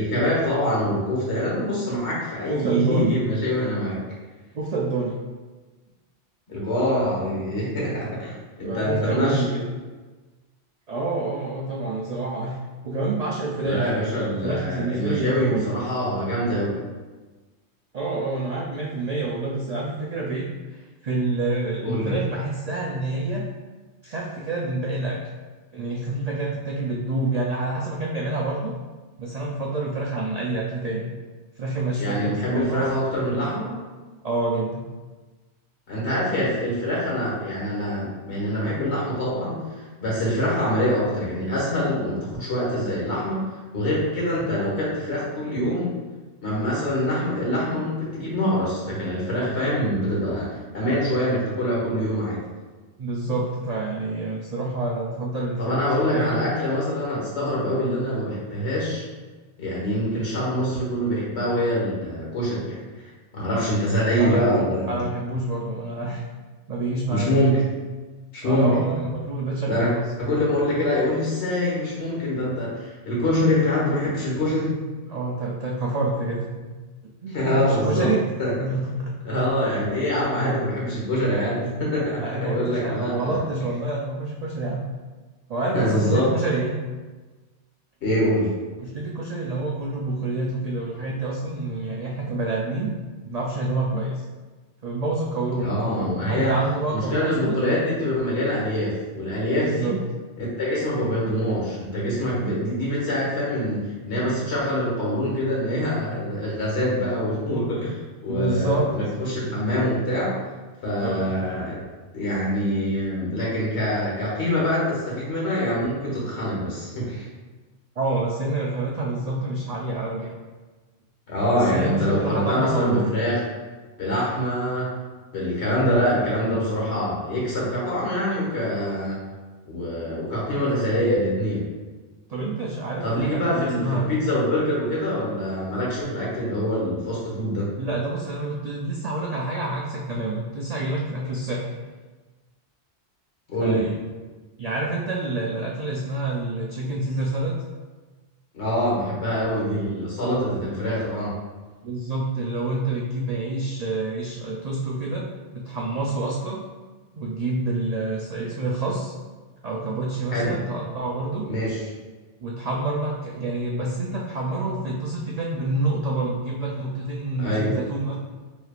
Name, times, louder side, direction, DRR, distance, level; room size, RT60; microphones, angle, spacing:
voice 1, 0.0-4.0 6.5-9.4 13.6-16.8 21.8-22.1 32.0-33.8 35.9-43.4 43.7-45.9 46.4-52.4 55.6-59.0 59.6-62.8 63.3-65.1 67.1-67.6 68.3-68.8 69.6-69.9 70.2-74.8 77.3-78.1 78.4-78.5 79.2-83.4 85.7-86.3 88.0-88.5 95.6-96.6 96.9-99.9 100.4-110.4 110.8-111.8 112.1-117.3 121.3-123.4 124.0-124.9 125.3-129.2 129.6-131.7 133.0-137.7 143.5-143.9 148.5-151.4 160.3-160.5 161.5-161.8 167.4-167.7, equal, 70° left, -5 dB, 1.5 m, -25 dB
voice 2, 2.5-3.2 4.5-5.2 8.6-9.7 10.9-12.6 12.8-15.7 17.9-23.4 24.0-25.2 25.7-28.7 29.2-31.1 31.6-32.9 34.2-34.8 53.0-56.3 64.2-64.5 64.9-66.2 66.7-67.5 68.4-70.1 75.1-76.7 77.2-78.2 78.6-79.2 80.2-80.6 82.2-84.8 85.5-86.7 88.8-92.9 93.2-94.2 94.8-97.6 99.6-100.0 108.3-109.0 111.0-111.3 118.0-120.4 121.5-123.1 132.3-134.1 137.8-141.8 143.6-144.0 144.6-147.6 150.2-150.4 151.8-155.3 155.5-156.6 157.1-159.1 159.6-161.5 162.4-168.1, right 2 dB, 65° right, -3 dB, 0.4 m, -27 dB
4.9 x 3.1 x 2.4 m, 1.3 s
omnidirectional pair, 1.2 m